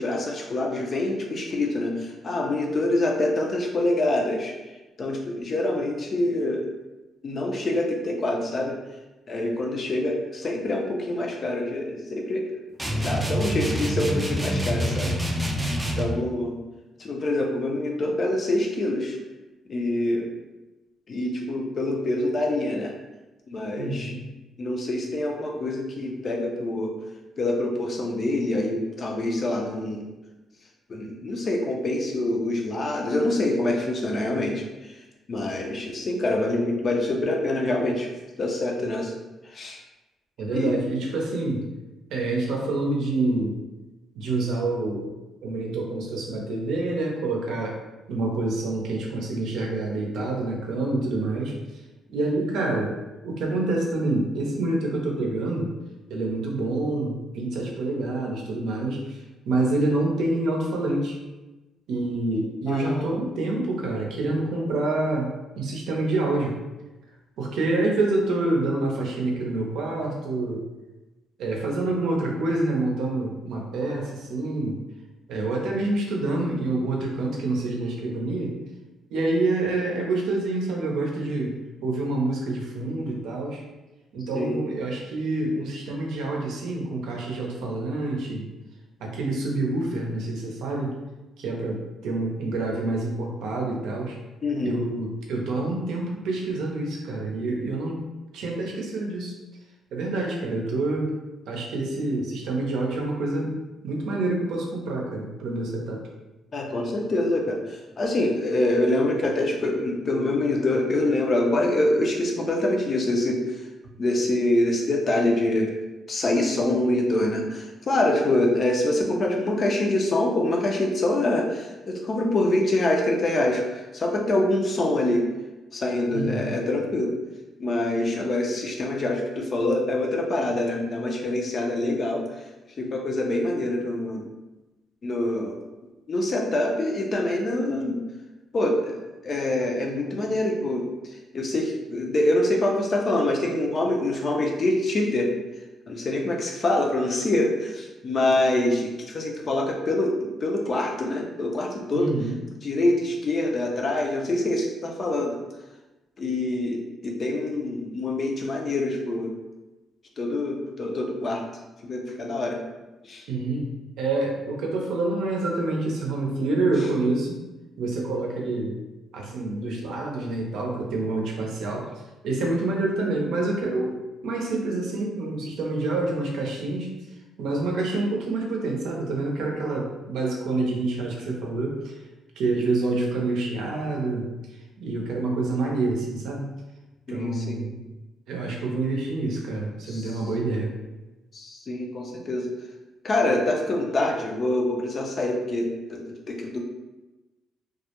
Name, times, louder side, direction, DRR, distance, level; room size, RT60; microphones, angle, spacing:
voice 1, 0.0-4.5 5.0-6.7 7.2-8.8 9.3-12.5 13.0-15.5 16.0-16.6 17.0-19.2 19.7-20.3 21.1-22.9 23.5-24.1 24.6-26.9 27.4-30.0 30.9-35.0 35.3-39.1 39.5-39.8 40.5-40.8 62.7-63.1 84.2-84.6 94.4-94.8 106.5-113.6 114.0-115.7 116.1-125.3 125.7-127.2 127.6-132.3 132.8-134.3 135.0-135.6 136.1-138.0 138.5-140.9 141.3-145.3 145.9-152.1 152.6-155.4 156.2-159.4 160.2-161.4 161.8-162.6 163.1-163.2 187.1-187.7 189.9-190.1 191.3-192.5 193.0-196.6, left 1 dB, 45° left, 1 dB, 0.5 m, -25 dB
sound 1, 12.8-16.2, equal, 15° right, 0.4 m, -26 dB
voice 2, 23.8-24.2 40.4-41.6 42.1-43.6 44.1-45.1 45.4-47.8 48.1-51.5 52.1-53.0 53.2-55.7 56.1-59.2 59.5-61.2 61.9-66.5 67.4-70.6 71.4-74.8 75.3-78.5 79.1-81.5 81.8-83.6 84.1-88.4 89.0-90.9 91.4-94.2 94.6-98.0 98.3-99.3 99.9-101.1 101.5-103.5 103.8-106.0 126.1-126.5 151.9-152.4 163.3-163.7 164.0-167.4 167.8-168.8 169.1-171.9 172.2-174.0 174.2-176.9 177.4-181.9 182.4-184.3 184.8-186.4 187.1-187.8 188.3-190.7, right 2 dB, 80° right, -1 dB, 0.5 m, -27 dB
2.3 x 2.1 x 2.8 m, 1.1 s
cardioid pair, 90°, 0 cm